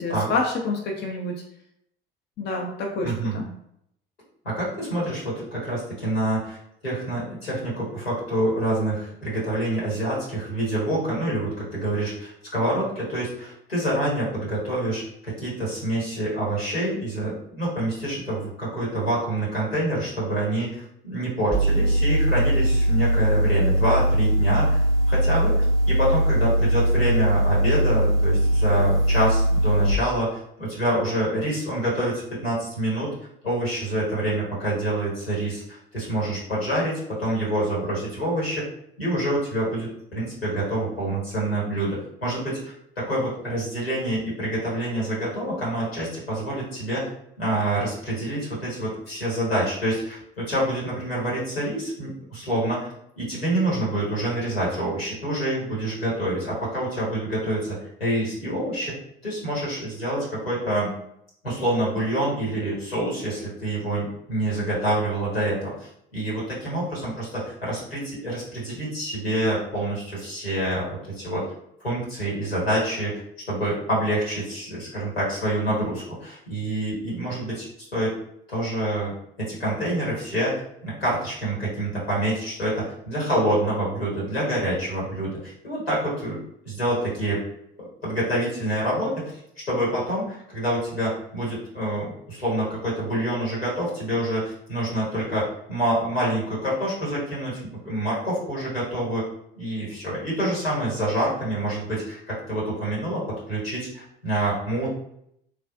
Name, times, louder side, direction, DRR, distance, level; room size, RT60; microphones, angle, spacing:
voice 1, 0.0-1.3 2.4-3.5, left 3 dB, 35° left, 1 dB, 0.6 m, -28 dB
voice 2, 3.0-3.4 4.4-6.6 6.8-24.8 25.1-33.1 33.4-38.6 39.0-47.0 47.4-52.9 53.2-58.9 59.2-60.9 61.4-71.4 71.8-73.2 73.5-77.7 77.9-78.2 78.5-79.1 79.4-87.4 87.8-89.4 89.7-99.2 99.6-104.9, right 1 dB, 85° left, -7 dB, 1.4 m, -27 dB
sound 1, 21.5-29.9, right 1 dB, 10° right, 0.5 m, -20 dB
3.4 x 2.3 x 2.3 m, 0.74 s
figure-of-eight pair, 60°, 29 cm